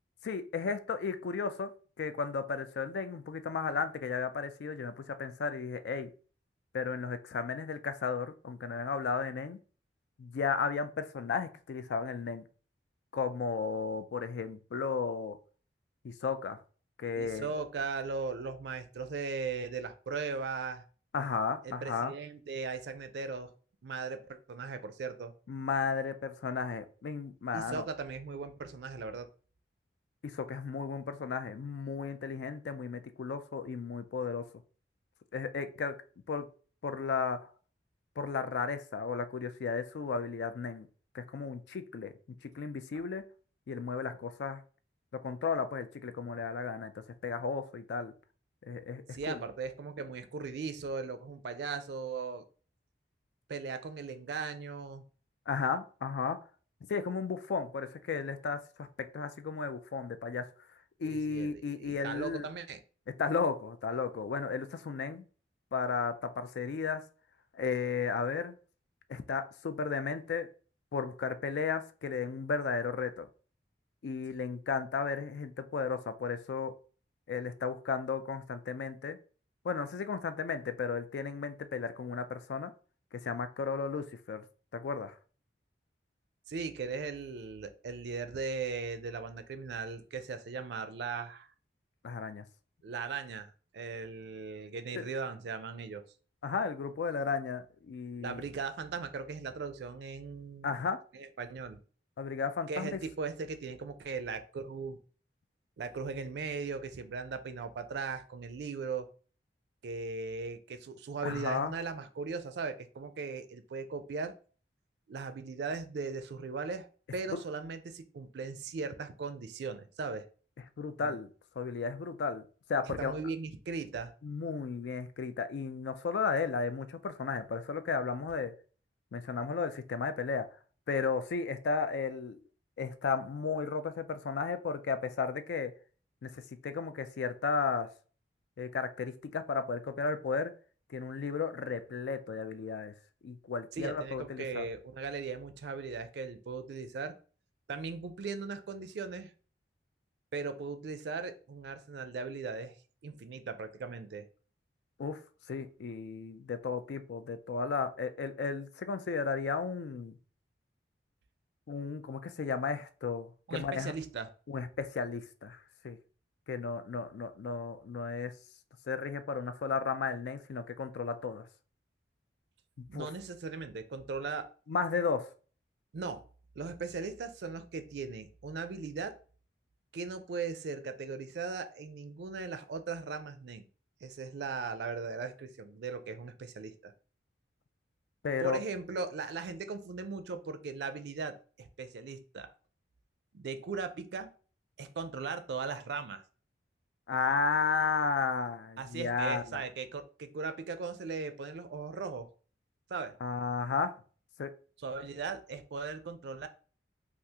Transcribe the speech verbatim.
Sí, es esto, y curioso que cuando apareció el dengue un poquito más adelante, que ya había aparecido, yo me puse a pensar y dije, hey, pero en los exámenes del cazador, aunque no habían hablado de N E N, ya habían personajes que utilizaban el N E N, como por ejemplo Hisoka, que, Hisoka, lo- los maestros de, de las pruebas, ajá, el ajá, presidente, Isaac Netero, madre personaje, por cierto. madre personaje, mi Hisoka mano, también es muy buen personaje, la verdad. Hisoka es muy buen personaje, muy inteligente, muy meticuloso y muy poderoso. Eh, eh, que- por, por la, por la rareza o la curiosidad de su habilidad Nen, que es como un chicle, un chicle invisible y él mueve las cosas, lo controla pues el chicle como le da la gana, entonces es pegajoso y tal. Eh, es, es Sí, cool. aparte es como que muy escurridizo, el loco es un payaso, pelea con el engaño. Ajá, ajá. Sí, es como un bufón, por eso es que él está, su aspecto es así como de bufón, de payaso. Sí, sí, Y, él- y, y y está loco él también. está loco, está loco. Bueno, él usa su nen para taparse heridas. Eh, a ver, está súper demente por buscar peleas que le den un verdadero reto. Y le encanta ver gente poderosa, por eso él está buscando constantemente, bueno, no sé si constantemente, pero él tiene en mente pelear con una persona que se llama Crollo Lucifer, ¿te acuerdas? Sí, que eres el, el líder de, de la banda criminal que se hace llamar la, Las arañas. la Araña, el Genei Sí. Ryodan se llaman ellos. Ajá, el grupo de la araña. La Y. Brigada Fantasma, creo que es la traducción en, Ajá, en español. la Brigada Que es Fantasma. el es- tipo este que tiene como que la cruz, la cruz en el medio, que siempre anda peinado para atrás con el libro, que, que su- sus habilidades es una de Ajá, las más curiosas, ¿sabes? Que es como que él puede copiar las habilidades de, de sus rivales, es, pero bru- solamente si cumplen ciertas condiciones, ¿sabes? es brutal. Su habilidad es brutal. O sea, porque Está muy bien escrita. muy bien escrita. Y no solo la de él, la de muchos personajes. Por eso es lo que hablamos de. Mencionamos lo del sistema de pelea. Pero sí, está, el, está muy roto ese personaje porque a pesar de que necesite como que ciertas eh, características para poder copiar el poder, tiene un libro repleto de habilidades. Y Sí, cualquiera ya la tiene puede como utilizar. que una galería de muchas habilidades que él puede utilizar, también cumpliendo unas condiciones, pero puede utilizar un arsenal de habilidades infinita prácticamente. Uf, sí, y de todo tipo, de toda la... Él, él- él se consideraría un, un, ¿cómo es que se llama esto? Un Que maneja especialista. un especialista, sí, que no, no, no, no, no es, no se rige por una sola rama del N E M, sino que controla todas. No Uf, necesariamente, controla. más de dos. No, los especialistas son los que tienen una habilidad que no puede ser categorizada en ninguna de las otras ramas N E M. Esa es la, la verdadera descripción de lo que es un especialista. Por Pero, ejemplo, la, la gente confunde mucho porque la habilidad especialista de Kurapika es controlar todas las ramas. ah, Así es ya, que, ¿sabe? Que, Ku- que Kurapika cuando se le ponen los ojos rojos, ¿sabes? ajá, sí, Su habilidad es poder controlar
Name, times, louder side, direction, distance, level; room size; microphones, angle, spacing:
voice 1, 0.2-1.7 2.0-6.1 6.7-9.6 10.2-12.4 13.1-15.4 16.0-16.6 17.0-17.5 21.1-22.1 25.5-27.9 30.2-34.5 35.3-36.0 36.3-36.5 36.8-37.5 38.2-40.9 41.1-42.1 42.5-43.2 43.7-44.6 45.1-48.1 48.6-49.4 55.5-56.4 56.9-60.5 61.0-62.5 63.2-65.2 65.7-67.0 67.5-68.5 69.1-70.5 70.9-73.3 74.0-76.7 77.3-79.2 79.6-82.7 83.1-84.4 84.7-85.2 92.0-92.4 94.9-95.0 96.4-98.4 100.6-101.0 102.2-103.0 111.2-111.7 117.3-117.4 120.8-121.3 121.6-122.4 122.7-123.1 124.2-128.5 129.1-130.5 130.9-132.4 132.8-135.7 136.2-137.9 138.6-140.5 140.9-142.9 143.2-144.7 155.0-155.2 155.5-160.2 161.7-163.9 164.5-165.6 165.8-166.0 166.5-168.3 168.9-171.5 172.8-173.1 174.7-175.3 188.2-188.6 197.1-199.6 203.2-204.0 204.4-204.5, left 5 dB, 70° left, 0.3 m, -34 dB
voice 2, 17.2-20.8 21.6-23.5 23.8-25.3 27.5-29.3 49.1-52.4 53.5-55.0 61.0-62.8 86.5-91.5 92.8-96.0 98.2-100.7 101.1-101.8 102.7-105.0 105.8-109.1 109.8-114.3 115.1-116.9 117.1-120.3 121.0-121.1 123.0-124.1 143.7-147.1 147.7-149.3 150.3-152.7 153.0-154.3 163.5-164.3 172.9-174.5 175.9-176.2 176.6-179.2 179.9-183.7 184.0-186.9 188.4-192.5 193.3-194.3 194.8-196.2 198.8-202.3 202.9-203.1 204.8-206.5, right 4 dB, 70° right, 0.4 m, -38 dB
3.4 x 2.4 x 2.8 m
head